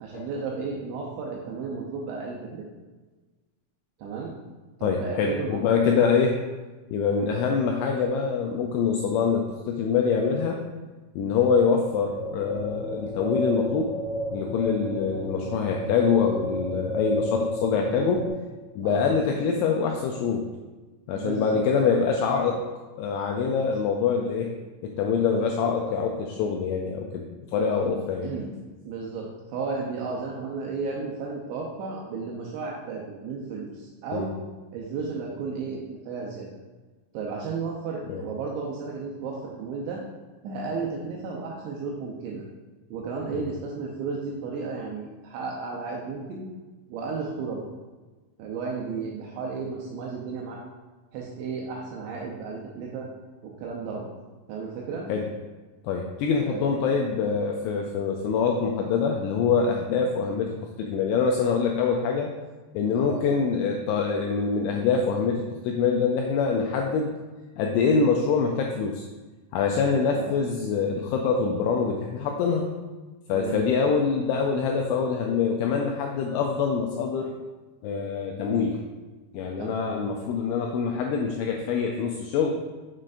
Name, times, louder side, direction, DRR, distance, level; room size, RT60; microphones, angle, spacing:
voice 1, 0.0-2.7 4.0-4.3 4.8-6.0 18.8-19.1 21.1-22.0 22.5-22.6 25.4-25.7 28.2-28.5 28.9-34.3 34.7-36.5 37.1-40.0 40.4-42.4 42.9-46.5 46.9-47.7 48.4-50.6 51.1-53.1 53.4-54.1 54.5-55.1 56.4-56.7 62.9-63.2 70.1-70.3 73.3-73.6 79.6-80.0, right 4 dB, 80° right, -2 dB, 2.6 m, -33 dB
voice 2, 4.8-6.4 6.9-10.6 11.2-13.9 14.3-18.3 18.8-20.5 21.1-22.6 23.0-24.5 24.8-27.3 27.5-28.3 34.1-34.3 38.1-38.2 43.3-43.5 55.1-55.2 55.8-62.3 62.7-67.1 67.6-69.1 69.5-72.7 73.3-77.3 77.8-78.8 79.3-82.6, left 5 dB, 85° left, 2 dB, 2.7 m, -25 dB
sound 1, 12.1-18.3, left 1 dB, 50° right, 3.3 m, -32 dB
7.3 x 6.5 x 2.5 m, 1.3 s
omnidirectional pair, 5.8 m